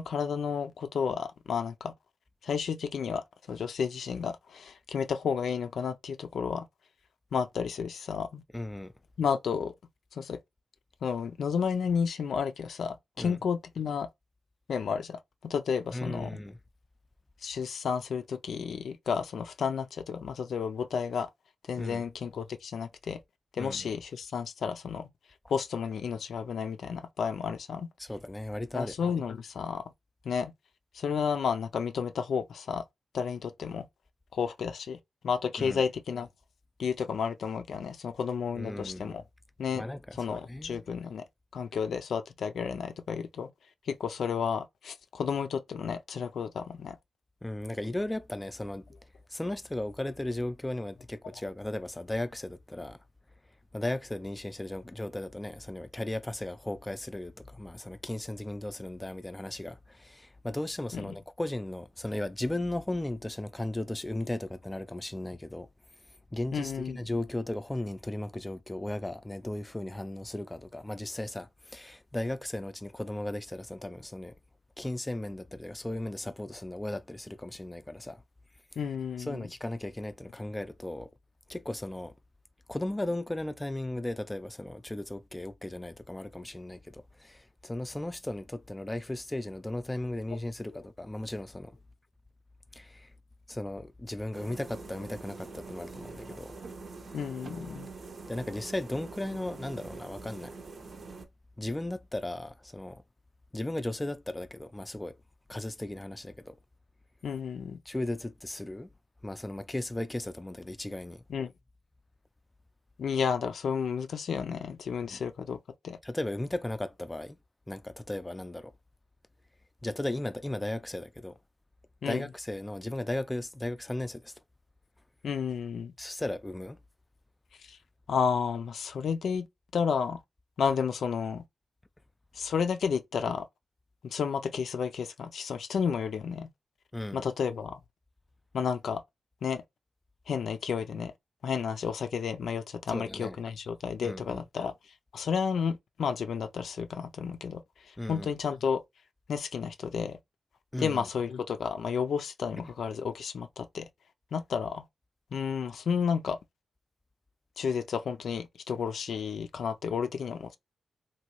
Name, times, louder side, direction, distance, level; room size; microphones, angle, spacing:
voice 1, 0.0-1.9 2.4-6.6 7.3-8.4 9.2-9.7 10.1-10.4 11.0-14.1 14.7-16.4 17.4-21.3 21.7-23.2 23.5-25.1 25.5-27.9 28.7-29.8 30.2-30.5 30.9-32.9 33.1-33.8 34.3-35.0 35.2-36.3 36.8-39.2 39.6-39.8 40.1-41.3 41.5-43.5 43.9-47.0 60.9-61.1 66.5-67.0 78.8-79.5 97.1-97.9 107.2-107.8 111.3-111.5 113.0-115.6 115.8-116.0 122.0-122.3 125.2-125.9 127.6-127.8 128.1-129.5 129.7-130.2 130.6-131.4 132.3-133.5 134.0-136.5 137.1-137.8 138.5-139.0 139.4-139.6 140.3-141.1 141.4-148.8 149.3-150.2 150.8-153.9 154.3-154.8 155.3-156.4 157.6-160.6, left 6 dB, 80° left, 0.4 m, -32 dB
voice 2, 8.5-8.9 13.2-13.4 15.9-16.6 21.8-22.0 23.6-23.9 28.0-28.9 35.6-35.8 38.5-39.1 39.7-40.8 47.4-48.9 49.3-53.0 53.7-65.7 66.3-74.3 74.8-78.2 79.2-81.1 81.5-82.1 82.7-91.8 92.7-93.1 93.5-96.5 98.3-100.5 101.6-103.0 103.5-105.2 105.5-106.6 107.9-108.9 109.2-111.2 115.1-115.2 116.0-117.4 117.7-118.7 119.8-121.4 122.1-124.3 126.0-126.8 136.9-137.2 142.9-143.4 144.0-144.4 148.0-148.3 150.7-151.0, left 1 dB, 15° left, 0.4 m, -36 dB
sound 1, 94.3-101.3, right 4 dB, 65° right, 0.8 m, -45 dB
2.9 x 2.6 x 2.9 m
cardioid pair, 55°, 0 cm